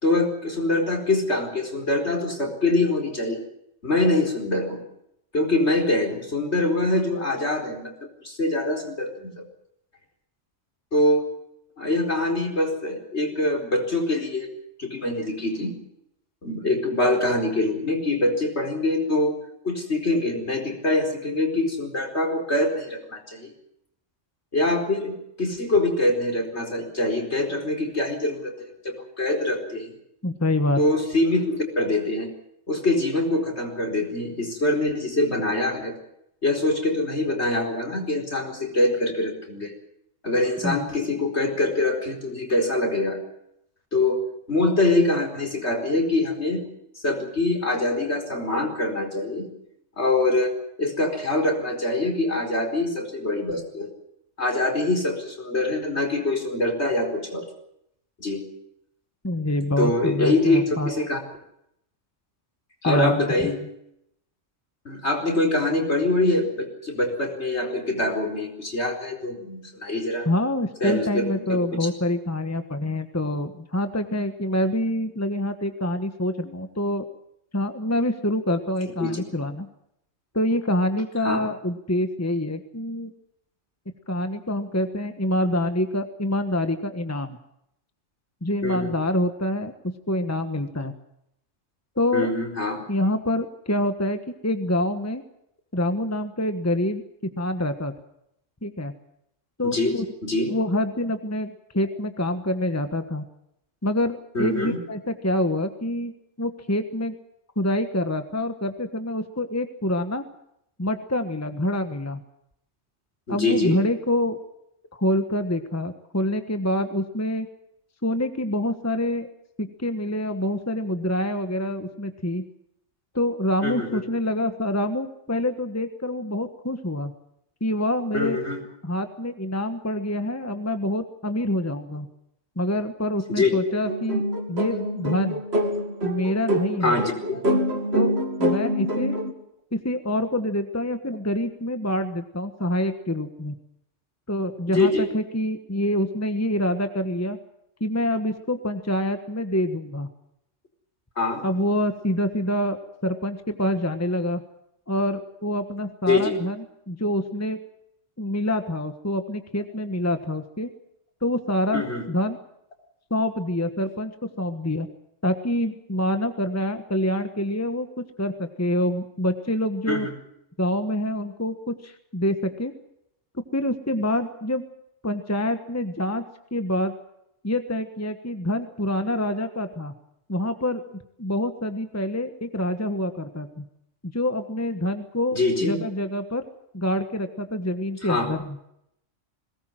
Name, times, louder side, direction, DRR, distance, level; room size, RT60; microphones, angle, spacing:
voice 1, 0.0-3.4 3.8-4.8 5.3-7.9 8.2-9.5 10.9-11.2 11.8-14.5 14.8-15.8 16.4-19.4 19.6-23.5 24.5-29.9 30.8-32.3 32.7-36.0 36.4-39.7 40.2-43.2 43.9-46.6 46.9-49.5 50.0-53.9 54.4-57.5 58.2-58.4 59.8-61.2 62.8-63.6 64.8-70.3 70.8-71.4 71.8-71.9 79.0-79.2 81.2-81.4 88.6-88.9 92.1-92.8 99.6-100.0 100.2-100.5 104.3-104.8 113.3-113.8 123.6-124.0 128.1-128.6 133.3-133.5 134.7-134.8 136.8-137.4 144.7-145.1 151.2-151.5 156.1-156.4 161.7-162.1 169.9-170.1 185.3-185.8 188.0-188.3, left 2 dB, 60° left, 3 dB, 5.0 m, -24 dB
voice 2, 30.2-30.8 40.6-40.9 59.2-60.9 62.8-63.5 70.2-77.1 77.5-79.7 80.3-83.1 84.1-87.4 88.4-90.9 92.0-92.3 92.9-95.2 95.7-97.9 98.6-98.9 99.6-100.1 100.5-103.2 103.8-106.1 106.4-107.1 107.6-110.2 110.8-112.2 113.3-114.4 114.9-117.5 118.0-119.3 119.6-122.4 123.1-127.1 127.6-128.4 128.8-132.1 132.6-135.4 136.0-137.0 137.9-138.1 138.4-139.2 139.7-143.5 144.3-147.4 147.8-150.1 151.4-154.4 154.9-157.6 158.2-160.7 161.2-162.4 163.1-164.1 164.4-164.9 165.2-170.1 170.6-172.7 173.5-174.6 175.0-176.2 176.5-176.9 177.4-179.9 180.3-180.8 181.2-183.6 184.0-186.4 186.7-188.6, left 1 dB, 15° left, 8 dB, 1.4 m, -26 dB
sound 1, 133.8-139.3, equal, 55° right, 2.8 m, -25 dB
21.5 x 19.0 x 7.7 m, 0.77 s
omnidirectional pair, 1.3 m